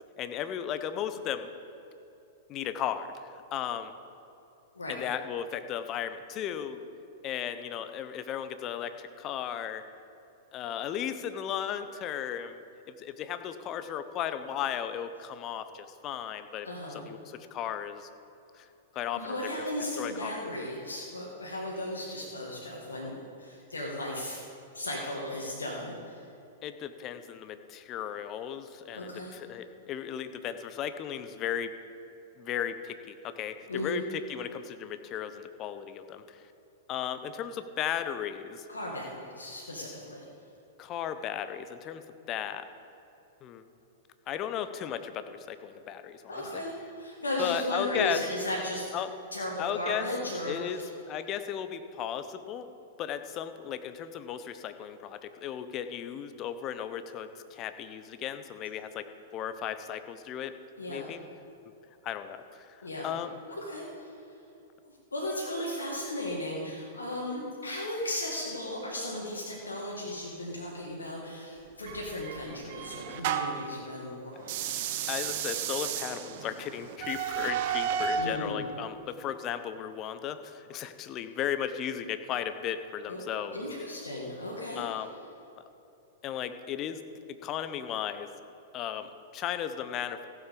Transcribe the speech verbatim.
and every like uh, most of them need a card, um, right. and that will affect the environment too. And you know, if, if everyone gets an electric car, uh, at least in the long term, if if they have those cars for quite a while, it will come off just fine. But uh, some people switch cars quite often, or they could destroy cars. Batteries? Wh- How are those disposed of when their life cycle is done? It depends on the materials, and it, Okay. dep- it really depends. Recycling is very, very picky. Okay, they're very Mm-hmm. picky when it comes to the materials and the quality of them. Um, in terms of batteries, Car batteries specifically. car batteries. In terms of that, hmm, I don't know too much about the recycling of batteries, honestly. Okay. No, I was just But I'll wondering, is, guess, is that just I'll, terrible I'll guess garbage it or? is. I guess it will be possible, but at some like in terms of most recycling projects, it will get used over and over till it can't be used again. So maybe it has like four or five cycles through it. Yeah, Maybe I don't know. yeah. Um, Okay. Well, that's really fascinating. Um, how accessible are some of these technologies you've been talking about for different countries or communities around the world? as I said, solar panels are getting cheaper and cheaper in general. Like, um, but for example, Rwanda is actually very much using it quite a bit for Oh, themselves. interesting. Okay. Um, and like it is economy wise, um, China is the man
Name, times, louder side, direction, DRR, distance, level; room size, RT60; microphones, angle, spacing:
voice 1, 0.2-1.5 2.5-4.0 4.9-6.8 7.2-9.8 10.5-18.1 18.5-18.7 18.9-19.4 20.0-20.3 26.6-31.7 32.4-36.5 36.9-38.7 40.8-42.7 43.4-43.6 44.3-46.6 47.4-48.2 48.9-49.1 49.6-50.1 50.5-50.8 51.1-52.7 53.0-59.1 59.3-60.6 60.9-61.2 62.0-63.3 75.1-83.6 84.8-85.1 85.6-85.7 86.2-87.0 87.3-88.3 88.7-90.3, left 9 dB, 35° left, 10 dB, 0.8 m, -35 dB
voice 2, 4.7-5.1 16.6-17.0 19.1-24.4 24.7-26.2 28.9-29.3 33.7-34.0 38.7-40.2 46.3-48.9 49.3-50.8 60.8-61.1 62.8-63.1 63.5-64.1 65.1-74.5 78.1-78.6 83.1-83.2 83.5-84.8, left 1 dB, 90° left, -3 dB, 1.8 m, -36 dB
sound 1, 71.9-73.7 74.4-78.4, right 8 dB, 55° right, 0.9 m, -33 dB
15.5 x 7.5 x 5.3 m, 2.8 s
hypercardioid pair, 105°, 0 cm